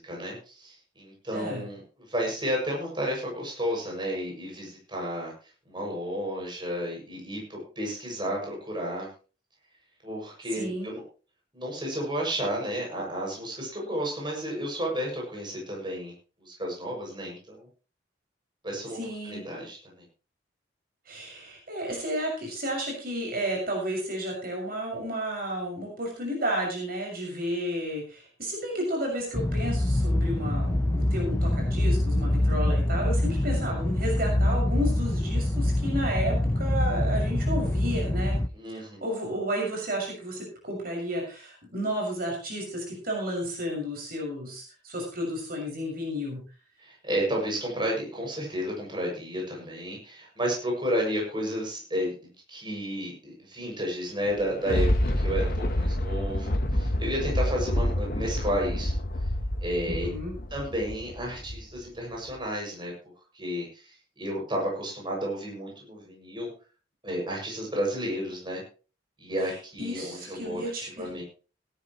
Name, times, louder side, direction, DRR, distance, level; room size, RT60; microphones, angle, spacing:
voice 1, 0.0-1.8 2.1-5.3 5.7-9.1 10.0-11.0 11.5-16.1 16.4-17.7 18.6-19.0 19.2-20.0 33.5-33.6 38.5-39.1 46.8-58.9 59.6-60.1 60.5-62.9 63.3-63.9 64.2-66.5 67.0-68.6 69.2-71.2, equal, 25° right, -1 dB, 7.0 m, -32 dB
voice 2, 1.3-1.6 10.5-10.9 18.9-19.4 21.1-38.3 38.7-46.4 59.9-60.3 69.8-71.2, equal, 55° right, 0 dB, 6.3 m, -32 dB
sound 1, 29.3-38.5, left 1 dB, 15° left, 0.6 m, -25 dB
Thunder, 54.2-61.8 62.3-62.4, left 1 dB, 50° left, 1.3 m, -28 dB
17.5 x 13.0 x 3.2 m, 0.36 s
head